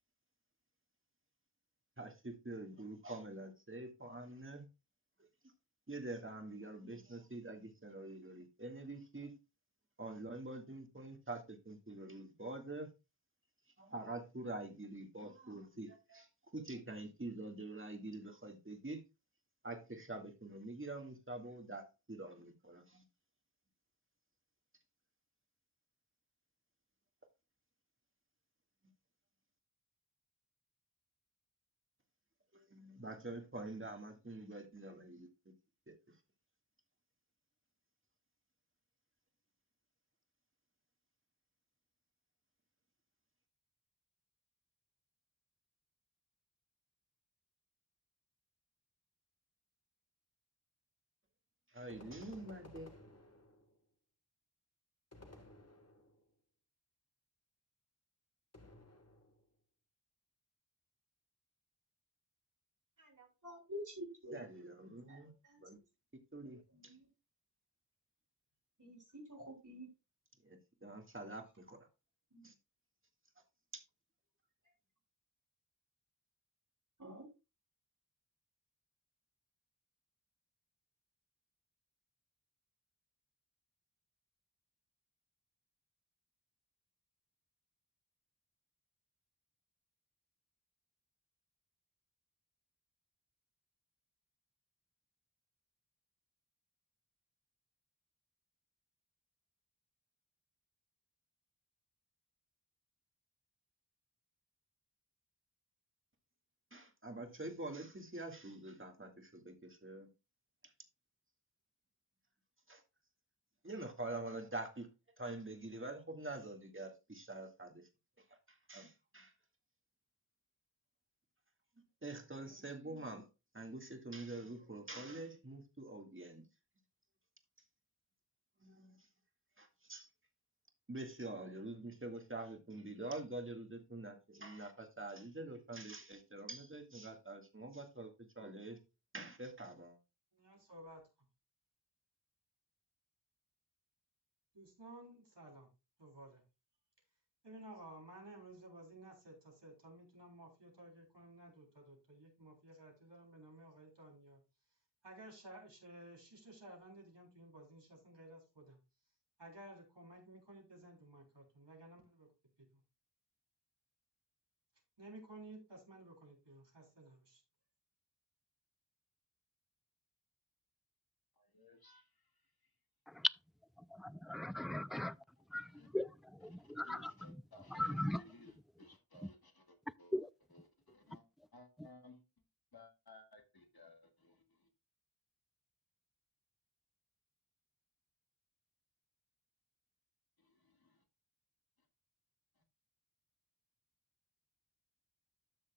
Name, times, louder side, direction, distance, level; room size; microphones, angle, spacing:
voice 1, 2.0-4.7 5.9-9.4 10.0-12.9 13.8-16.3 16.5-19.0 19.6-21.8 22.1-23.0 32.5-35.3 35.9-36.1 51.7-52.9 64.3-65.3 65.6-65.8 66.3-66.9 70.4-71.9 72.4-72.5 73.7-73.8 106.7-110.1 112.7-112.8 113.6-114.9 115.2-117.8 118.5-119.3 122.0-123.3 123.5-126.5 128.6-129.1 129.6-130.1 130.9-138.8 139.1-140.0, right 2 dB, 30° right, 2.0 m, -46 dB
sound 1, 51.9-53.9 55.1-56.3 58.5-59.5, left 1 dB, 40° left, 1.6 m, -58 dB
voice 2, 63.0-64.4 65.1-65.8 66.4-67.1 68.8-69.9 72.3-72.5 77.0-77.3, equal, 50° right, 3.5 m, -50 dB
voice 3, 140.3-141.1 144.5-145.7 146.0-146.4 147.4-154.4 155.0-158.8 159.4-162.3 162.7-162.8 165.0-167.4, right 1 dB, 90° right, 3.9 m, -55 dB
voice 4, 171.4-172.1 175.7-175.9 176.6-180.1 180.5-181.2 181.5-182.2 182.7-184.7 190.4-191.0, left 2 dB, 65° left, 2.0 m, -60 dB
voice 5, 173.8-175.2 175.5-177.4 177.7-178.2 179.2-179.3 180.1-180.3 181.8-181.9, left 1 dB, ahead, 0.3 m, -39 dB
12.5 x 6.4 x 2.3 m
wide cardioid pair, 40°, 41 cm